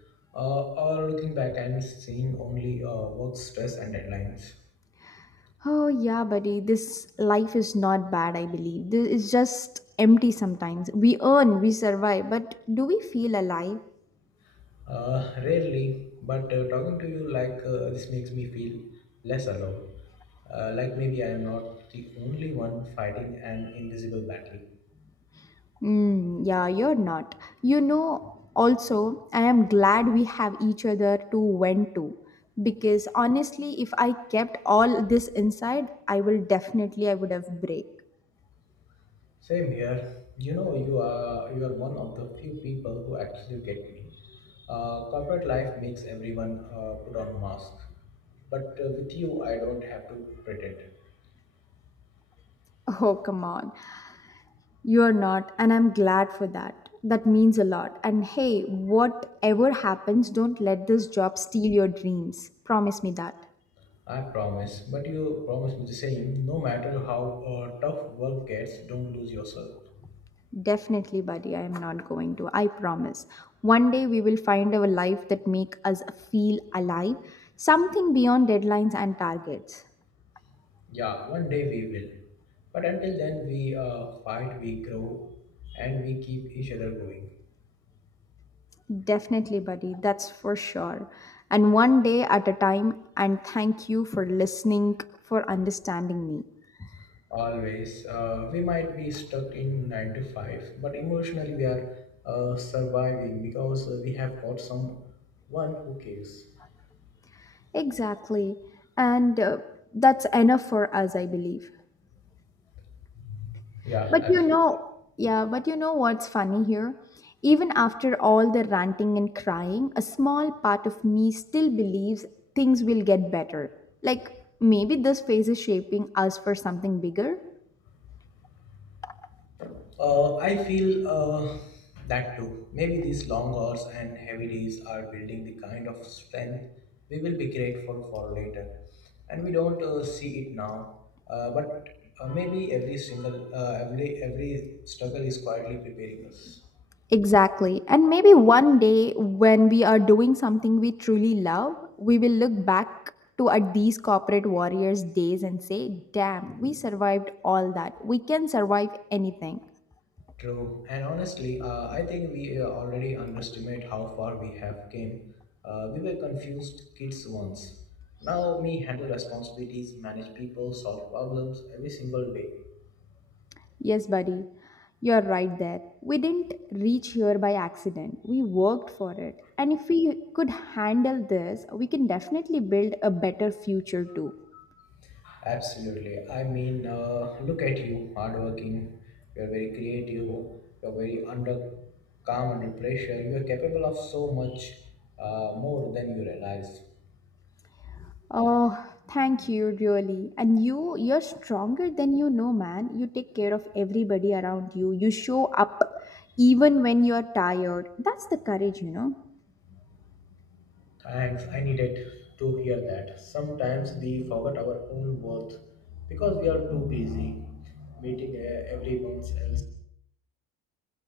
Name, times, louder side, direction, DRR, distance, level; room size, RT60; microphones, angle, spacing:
voice 1, 0.3-4.5 14.9-18.8 19.2-19.8 20.5-24.6 39.4-40.1 40.4-44.1 44.7-47.7 48.5-50.8 64.1-69.7 80.9-82.1 82.7-85.2 85.7-87.3 97.3-101.8 102.2-104.9 105.5-106.4 113.2-113.6 113.8-114.3 129.6-136.6 137.1-138.7 139.3-140.8 141.3-141.7 142.2-146.6 160.4-165.2 165.6-167.7 168.2-172.5 184.1-184.2 184.5-184.6 185.2-188.9 189.4-190.5 190.8-191.6 192.3-194.8 195.2-196.8 211.0-215.6 216.0-219.6, left 4 dB, 80° left, 9 dB, 5.5 m, -31 dB
voice 2, 5.6-9.7 10.0-13.8 25.8-28.2 28.6-32.1 32.6-37.8 52.9-54.2 54.8-56.7 57.0-59.1 59.4-63.3 70.5-76.0 76.3-79.8 88.9-95.0 95.3-96.4 107.7-108.6 109.0-109.6 109.9-111.6 114.1-114.8 115.2-116.9 117.2-122.2 122.6-123.7 124.0-124.2 124.6-127.4 147.1-152.9 153.4-159.6 173.8-174.4 175.0-179.3 179.6-184.3 198.3-209.1, left 3 dB, 10° left, 13 dB, 0.9 m, -24 dB
26.0 x 24.0 x 5.1 m, 0.68 s
cardioid pair, 125°, 35 cm